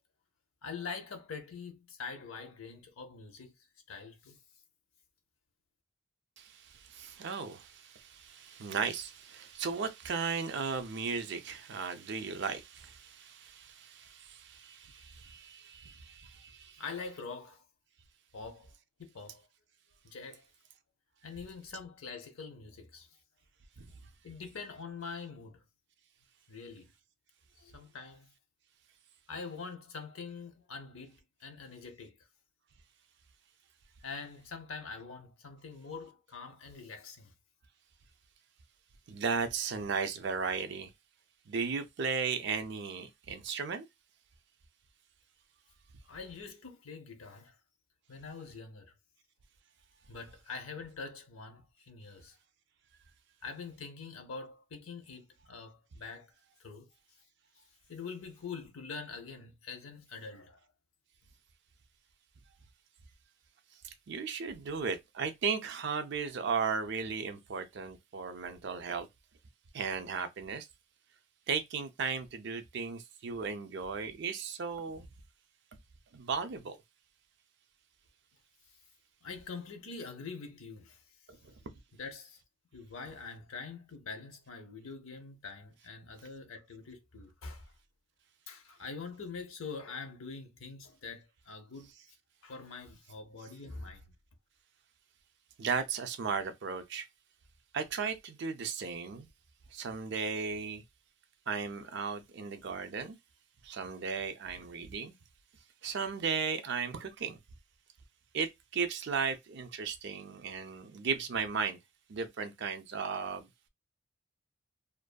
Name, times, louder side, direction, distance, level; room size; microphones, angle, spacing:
voice 1, 0.6-3.5 3.9-4.4 16.8-17.6 18.3-18.7 19.0-19.5 20.0-20.4 21.2-23.1 24.2-25.6 26.5-26.9 27.6-28.3 29.3-32.2 34.0-37.3 46.1-47.6 48.1-48.9 50.1-52.4 53.4-56.3 56.6-56.9 57.9-60.7 79.2-81.0 81.9-82.4 82.7-87.7 88.5-91.9 92.4-94.1, left 4 dB, 75° left, 0.7 m, -44 dB
voice 2, 6.4-16.8 23.8-23.9 39.1-40.9 41.5-43.9 63.8-69.1 69.7-70.7 71.5-75.1 76.1-76.8 81.3-81.5 95.6-97.1 97.7-99.3 99.7-100.8 101.5-103.2 103.6-105.1 105.8-107.4 108.3-111.8 112.1-113.5, right 5 dB, 55° right, 0.4 m, -36 dB
2.5 x 2.5 x 2.2 m
head